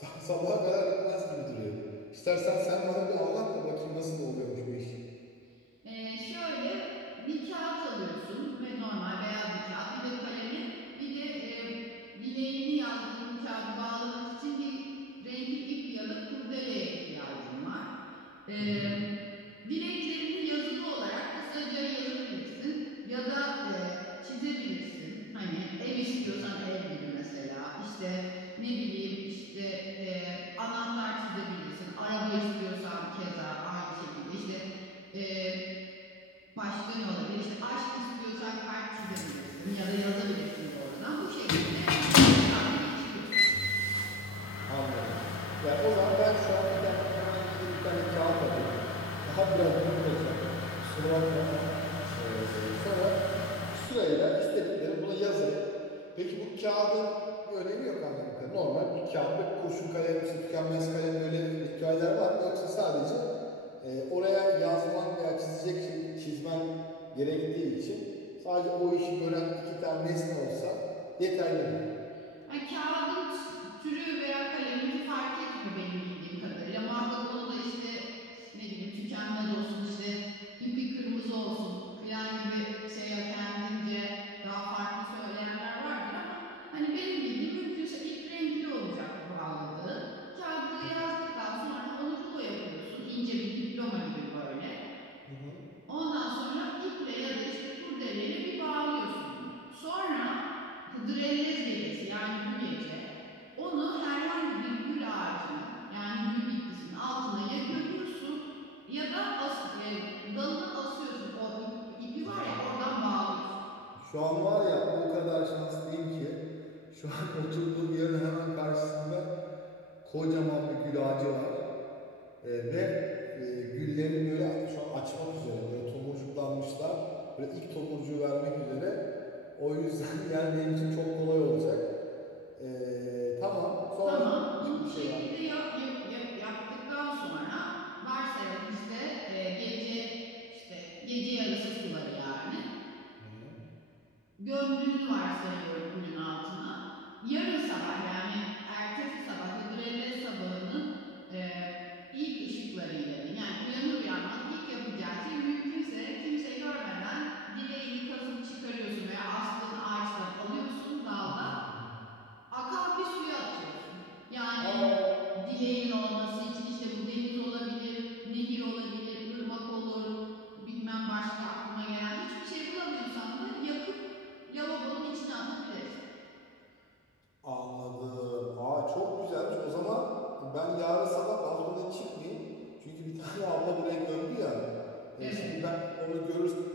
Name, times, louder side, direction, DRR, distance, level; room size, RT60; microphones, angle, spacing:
voice 1, 0.0-1.8 2.1-4.9 18.6-18.9 44.7-45.2 45.6-48.7 49.2-51.7 52.1-53.2 53.7-55.6 56.2-57.1 57.4-63.3 63.8-66.7 67.1-68.0 68.4-70.8 71.2-71.8 95.3-95.6 112.3-112.5 114.0-116.4 117.0-119.3 120.0-121.6 122.4-122.9 123.3-127.0 127.4-129.0 129.6-131.8 132.6-134.4 134.9-135.2 143.2-143.6 164.6-165.2 177.4-180.1 180.4-182.5 182.8-184.6 185.1-186.5, left 1 dB, 15° left, -4 dB, 1.0 m, -32 dB
voice 2, 5.8-6.9 7.2-10.7 11.0-11.8 12.1-14.8 15.2-17.8 18.5-19.0 19.6-35.6 36.6-43.5 72.5-78.0 78.3-80.2 80.6-84.1 84.4-86.4 86.7-90.0 90.3-94.8 95.9-100.4 100.9-103.1 103.6-108.4 108.9-111.7 112.0-113.5 134.1-137.7 138.0-140.1 140.5-142.6 144.4-146.8 147.2-150.9 151.3-151.7 152.1-161.5 162.5-164.0 164.3-164.8 165.3-168.0 168.2-170.1 170.6-174.0 174.5-175.9 185.2-185.5, right 1 dB, 65° right, -8 dB, 1.0 m, -35 dB
sound 1, 39.0-53.9, left 3 dB, 75° left, 0.5 m, -32 dB
11.0 x 4.2 x 4.0 m, 2.7 s
head